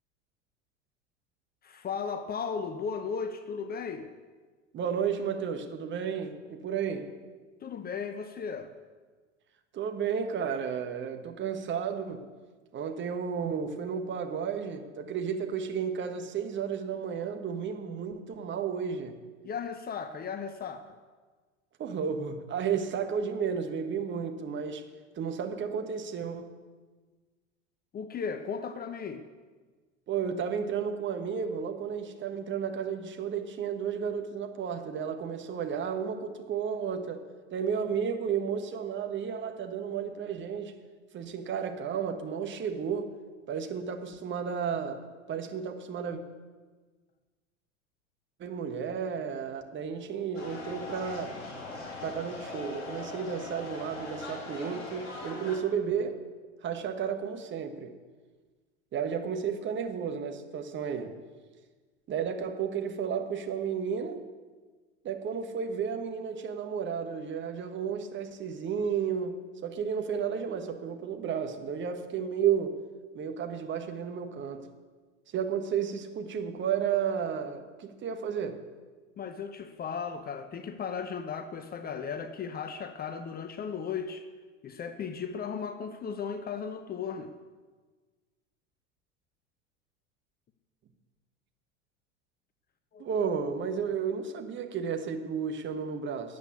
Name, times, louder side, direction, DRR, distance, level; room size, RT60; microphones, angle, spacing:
voice 1, 1.6-4.1 7.6-8.7 19.4-20.9 27.9-29.2 79.2-84.3 84.6-87.3 92.9-93.0, left 6 dB, 25° left, 9 dB, 0.8 m, -36 dB
voice 2, 4.7-7.1 9.7-12.3 12.7-19.2 21.8-24.8 25.1-26.5 30.1-37.2 37.5-40.7 41.1-43.1 43.5-46.2 48.4-51.4 52.0-56.2 56.6-57.9 58.9-61.2 62.1-64.2 65.0-72.8 73.1-74.7 75.3-78.6 93.0-96.4, right 7 dB, 30° right, 6 dB, 1.4 m, -32 dB
sound 1, 50.3-55.6, left 3 dB, 65° left, 4.9 m, -41 dB
13.0 x 8.2 x 8.3 m, 1.4 s
figure-of-eight pair, 80°, 39 cm